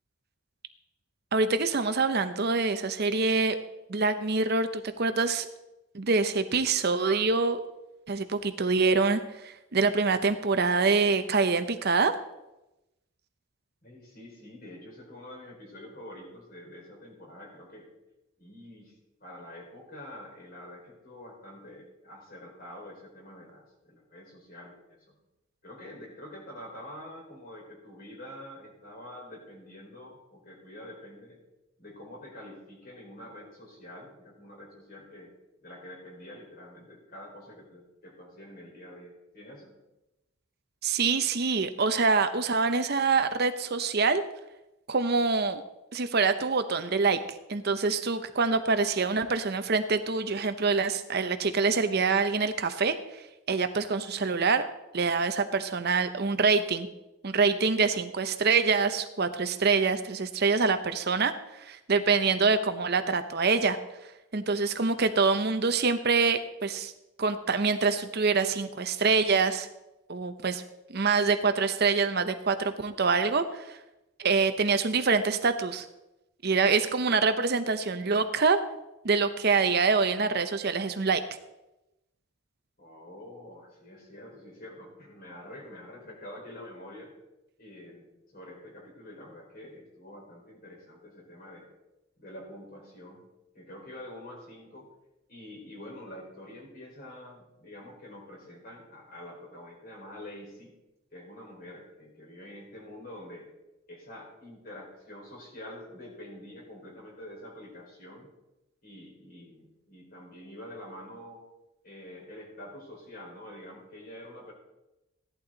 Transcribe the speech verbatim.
Ahorita que estamos hablando de esa serie Black Mirror, ¿tú te acuerdas de ese episodio que hace poquito dieron de la primera temporada de Caída en Picada? Ey, sí, sí, de hecho ese fue uno de mis episodios favoritos de, de esa temporada, creo que, y para la época, eh, la verdad es que estuvo bastante acertado ese tema de las, de las redes sociales y eso. Creo que, de- creo que trataba como de que tu vida estaba dependiendo, o que tu vida depende de cómo te califiquen en una red social, era como una red social que, de la que dependía literalmente cada cosa que, te- que tú hacías en el día a día. ¿Sí es esa? Sí, sí, o sea, usaban esa red social como si fuera tu botón de like. Entonces tú cuando aparecía una persona enfrente tuyo, ejemplo, de las, a la chica le servía a alguien el café, ella pues con su celular le daba a esa persona un rating, un rating de cinco estrellas, cuatro estrellas, tres estrellas a la persona, dependiendo de cómo la trató a ella. Entonces como que todo el mundo siempre, pues, con- mientras tú tuvieras cinco estrellas, o pues más de cuatro estrellas, más de cuatro punto algo, eh, tenías un diferente estatus. Y era, es como una representación loca de lo que a día de hoy en las redes sociales es un like. Oh, sí es cierto, sí es cierto. Me ha, re- me ha refrescado aquí la memoria eh, sobre este capítulo y la verdad es que estuvo bastante interesante ese tema de, de la puntuación, que creo que iba de uno a cinco y, y bueno, la historia empieza, digamos que nos presentan a, a la protagonista llamada Lacey, que es una mujer que, que vive en este mundo donde esa interacción social dependía completamente de esa aplicación y, y y también iba de la mano eh, el estatus social, ¿no? Digamos que ella era una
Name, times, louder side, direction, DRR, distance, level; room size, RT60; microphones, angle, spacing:
voice 1, 1.3-3.6 3.9-5.5 5.9-7.6 8.1-12.1 40.8-44.2 44.9-45.6 45.9-47.2 47.5-53.0 53.5-54.6 54.9-56.9 57.2-63.8 64.3-66.9 67.2-69.7 70.1-70.6 70.9-73.8 74.2-75.9 76.4-78.6 79.0-81.2, right 4 dB, 50° right, 9 dB, 0.7 m, -25 dB
voice 2, 13.8-17.9 18.4-25.1 25.6-31.4 31.8-35.3 35.6-39.7 82.8-87.1 87.6-91.7 92.2-93.2 93.5-94.9 95.3-100.7 101.1-103.5 103.9-108.3 108.8-111.4 111.8-114.5, left 1 dB, 40° left, -1 dB, 4.6 m, -46 dB
16.0 x 11.5 x 3.9 m, 0.95 s
head